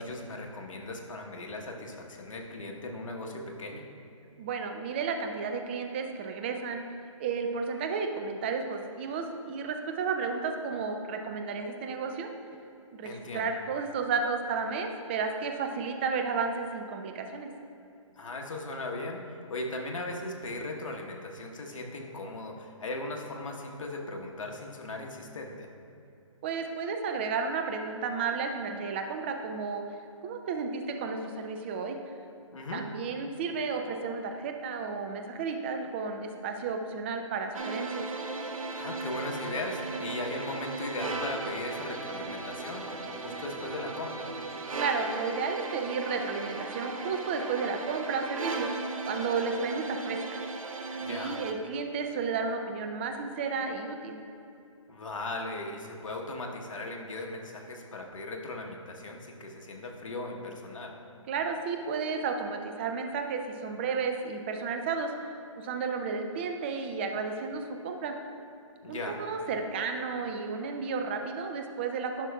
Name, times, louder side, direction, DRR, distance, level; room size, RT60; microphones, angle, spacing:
voice 1, 0.0-3.8 13.0-13.5 18.2-25.7 32.5-32.8 38.8-44.3 51.0-51.4 54.9-61.0 68.8-69.2, left 2 dB, 70° left, 0 dB, 1.1 m, -38 dB
voice 2, 4.4-6.8 7.2-12.3 12.9-17.5 26.4-29.8 30.2-32.1 32.7-38.1 44.7-48.7 49.1-50.4 51.1-54.2 61.3-68.2 68.9-72.3, right 5 dB, 20° right, 4 dB, 0.4 m, -32 dB
sound 1, 37.5-51.5, right 3 dB, 80° right, 0.8 m, -36 dB
10.5 x 6.0 x 2.3 m, 2.7 s
hypercardioid pair, 150°, 17 cm